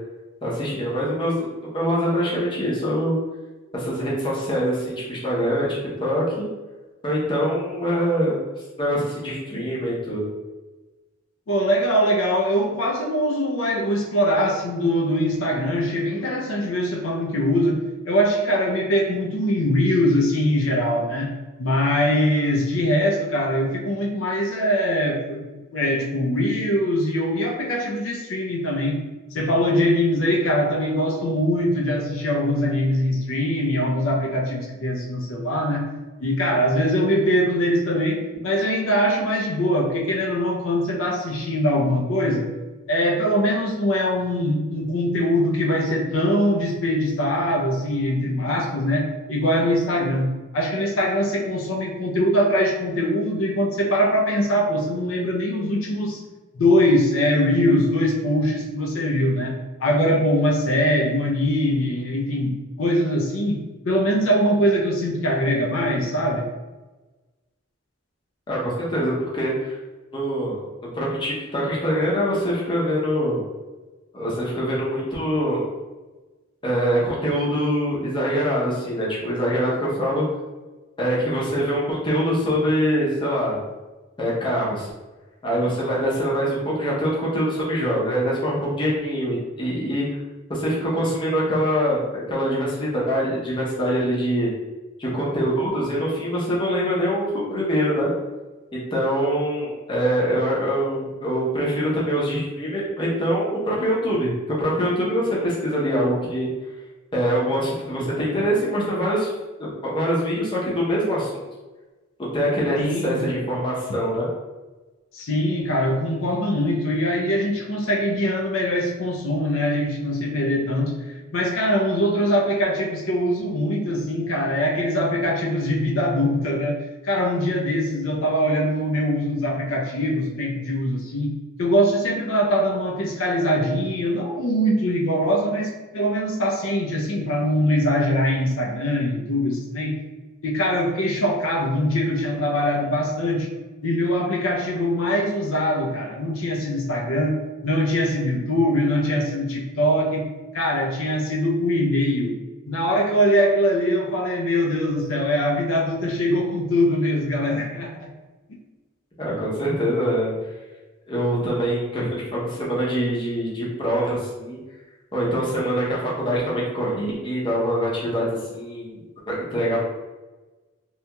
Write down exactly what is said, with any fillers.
assistindo. Mas o meu, o meu lazer é praticamente isso. Ou essas redes sociais, assim, tipo Instagram, TikTok. Ou então, é, esse negócio assim de streamer e tudo. Pô, legal, legal. Eu quase não uso o, o explorar assim do, do Instagram. Achei bem interessante ver você falando que usa. Eu acho que, cara, eu me perco muito em Reels, assim, em geral, né? Mas de resto, cara, eu fico muito mais é, é, tipo Reels e, e aplicativos de streaming também. Você falou de animes aí, cara, eu também gosto muito de assistir alguns animes em streaming, alguns aplicativos que tem assim no celular, né? E, cara, às vezes eu me perco neles também, mas eu ainda acho mais de boa, porque querendo ou não, quando você está assistindo alguma coisa, é, pelo menos não é um, um conteúdo que vai ser tão desperdiçado, assim, entre aspas, né? Igual é no Instagram. Acho que no Instagram você consome conteúdo atrás de conteúdo, e quando você para para pensar, pô, você não lembra nem os últimos dois é, Reels, dois posts que você viu, né? Agora, pô, uma série, um anime, enfim, coisas assim, pelo menos é alguma coisa que eu sinto que agrega mais, sabe? Ah, com certeza, porque no, no próprio TikTok e Instagram, né, você fica vendo, você fica vendo muito é, conteúdo exagerado, assim, né? Tipo, exagerado que eu falo é que você vê um conteúdo sobre, sei lá, é, carros. Aí você vai descendo mais um pouco, já tem outro conteúdo sobre jogos. Aí desce mais um pouco de anime. E, e você fica consumindo aquela, aquela diversidade, diversidade ali de, de conteúdos, e no fim você não lembra nem o, o primeiro, né? Então, é, eu, eu, eu prefiro também os de streamer, ou então o próprio YouTube. Porque o próprio YouTube você pesquisa ali algo que é algum assunto que você tem interesse e mostra vários, vários vídeos, só que do mesmo assunto. Não tem aquele excesso de informação, né? Sim, cara, eu concordo muito. E aí a gente consegue ir guiando melhor esse consumo, né? A gente não se perder tanto. Mas, cara, uns outros aplicativos que eu uso muito, assim, cara, é aqueles aplicativos de vida adulta, né? Cara, um dia desses eu tava olhando no meu uso dos aplicativos, o tempo de uso, assim, que eu gosto de sempre estar dando uma fiscalizadinha, não muito rigorosa, mas pelo menos estar ciente, assim, para não, não exagerar em Instagram, YouTube, esses trem. E, cara, eu fiquei chocado de um dia que eu tinha trabalhado bastante e meu aplicativo mais usado, cara, não tinha sido Instagram, não tinha sido YouTube, não tinha sido TikTok, cara, tinha sido o e-mail. Na hora que eu olhei aquilo ali, eu falei, meu Deus do céu, é, a vida adulta chegou com tudo mesmo, galera. Ah, com certeza. Eu também, questão de fa- semana de, de, de prova, assim, ou então semana que a faculdade também corrida, algumas atividades assim, para entregar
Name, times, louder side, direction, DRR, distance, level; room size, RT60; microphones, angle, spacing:
voice 1, 0.4-3.2 3.7-6.5 7.0-8.4 8.8-10.3 68.5-69.8 70.1-73.4 74.1-75.6 76.6-80.3 81.0-83.6 84.2-84.9 85.4-90.0 90.5-94.5 95.0-98.1 98.7-106.5 107.1-109.3 109.6-111.4 112.3-114.3 159.2-160.3 161.1-164.6 165.1-169.0 169.3-169.8, equal, 25° left, -5 dB, 0.6 m, -24 dB
voice 2, 11.5-21.3 21.6-29.0 29.3-35.8 36.2-42.5 42.9-56.2 56.6-66.4 112.8-113.2 115.1-131.3 131.6-139.9 140.4-143.5 143.8-147.4 147.6-150.2 150.5-152.4 152.7-158.1, equal, 85° left, 0 dB, 0.5 m, -22 dB
2.9 x 2.7 x 2.2 m, 1.2 s
head